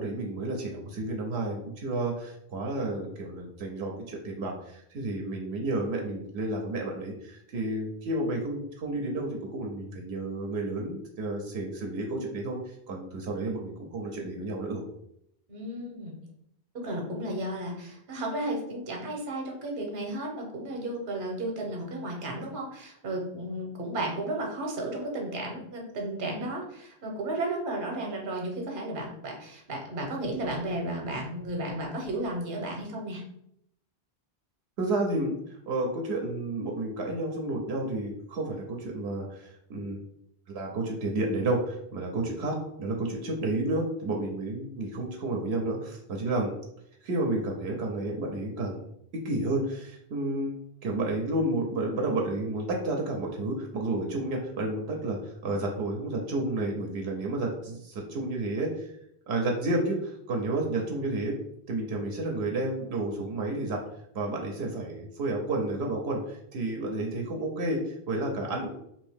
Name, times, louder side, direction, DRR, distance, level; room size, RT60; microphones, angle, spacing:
voice 1, 0.0-12.6 12.9-14.8 34.8-40.1 40.5-46.5 47.0-48.8 49.1-58.9 59.3-61.4 61.7-63.8 64.1-68.7, right 2 dB, 80° right, 0 dB, 0.9 m, -31 dB
voice 2, 15.5-16.2 16.7-33.2, right 1 dB, 55° right, 1 dB, 0.9 m, -33 dB
2.8 x 2.7 x 3.4 m, 0.74 s
omnidirectional pair, 1.1 m